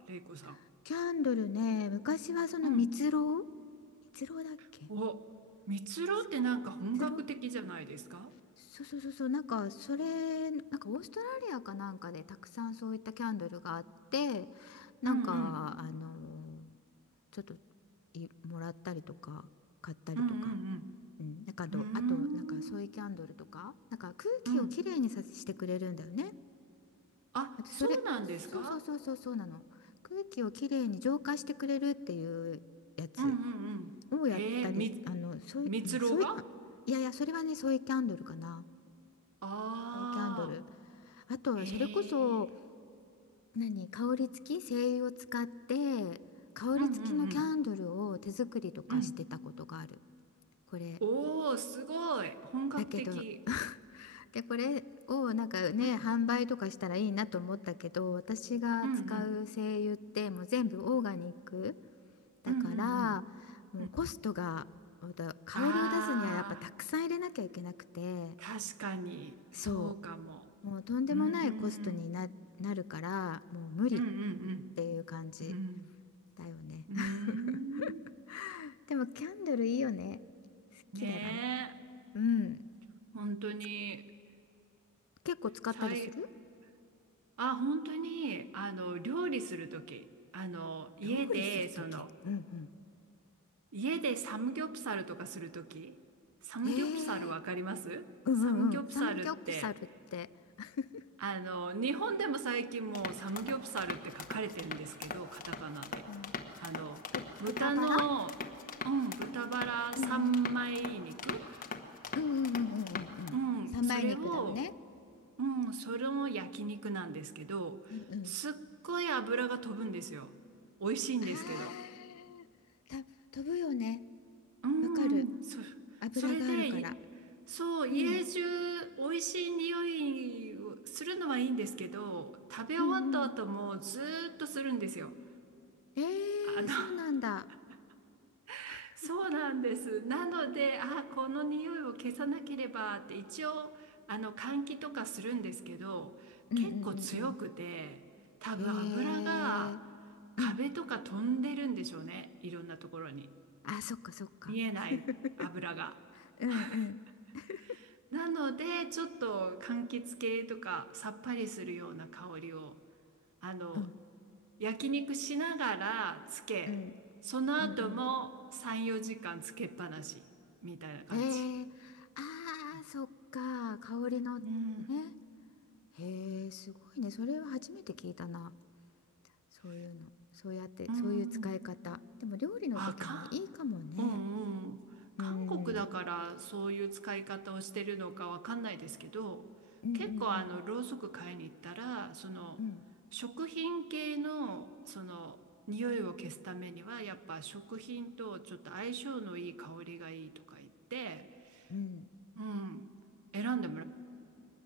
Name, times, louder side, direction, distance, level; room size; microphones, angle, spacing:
voice 1, 0.1-0.6 2.6-2.9 4.9-5.3 5.7-8.3 15.0-15.6 20.2-20.9 21.7-22.9 24.5-24.7 27.3-28.8 33.2-33.9 34.3-35.0 35.6-36.4 39.4-40.6 41.6-42.4 46.8-47.4 48.9-49.2 51.0-53.4 55.8-55.9 58.8-59.3 62.5-63.1 63.8-63.9 65.5-66.6 68.4-69.4 69.7-70.4 71.1-72.0 73.9-74.7 75.5-75.9 76.9-78.0 80.9-81.7 83.1-84.0 85.8-86.1 87.4-90.1 90.3-92.1 93.7-96.0 96.5-98.1 98.5-99.7 101.2-106.1 106.6-107.0 107.4-108.3 108.8-111.5 113.3-114.6 115.4-118.0 118.3-120.3 120.8-121.8 124.6-125.7 126.2-126.9 127.5-135.1 136.5-137.0 138.5-148.0 148.4-149.8 150.4-153.3 154.5-155.0 155.4-155.9 156.5-156.8 158.1-162.8 163.4-163.9 164.6-166.8 167.3-170.3 170.6-171.4 174.4-174.9 180.9-181.5 182.8-183.3 184.0-184.8 185.2-189.5 190.0-192.6 193.1-195.4 195.7-201.3 202.4-202.9 203.3-203.8, right 4 dB, 75° right, 0.8 m, -36 dB
voice 2, 0.9-3.5 4.1-4.9 7.1-7.2 8.7-13.9 14.1-16.7 17.3-17.6 18.1-19.5 19.8-20.2 21.2-21.8 22.1-26.3 27.8-28.0 28.5-29.6 30.1-32.6 33.0-33.3 34.1-36.3 36.9-38.6 39.9-40.6 41.3-42.5 43.5-46.2 46.6-49.0 49.6-50.0 50.7-51.0 52.8-61.8 62.4-63.2 63.7-64.7 65.0-68.4 69.5-69.9 70.6-72.3 72.6-74.0 74.8-75.5 76.4-77.4 77.8-77.9 78.3-80.2 81.0-81.4 82.1-82.6 85.2-86.3 91.0-91.5 92.0-92.7 96.6-97.4 98.3-99.8 100.1-100.3 100.6-101.0 106.1-106.3 107.1-108.0 110.0-110.3 112.1-113.4 113.7-114.7 117.9-118.3 121.2-122.4 122.9-123.1 123.3-124.1 125.0-125.2 126.0-126.9 127.9-128.2 132.8-133.3 136.0-137.5 138.7-138.8 146.5-147.3 148.6-149.8 150.4-150.6 153.6-154.5 154.9-155.5 156.4-157.0 157.3-157.8 163.7-164.0 166.7-167.0 167.6-168.0 171.1-174.5 174.9-175.1 176.0-178.5 179.6-180.1 180.4-184.2 185.2-185.9 189.8-190.5 192.6-192.8 201.7-202.1, left 6 dB, 75° left, 0.5 m, -36 dB
sound 1, 102.9-113.3, left 4 dB, 40° left, 1.4 m, -42 dB
22.5 x 20.0 x 9.6 m
head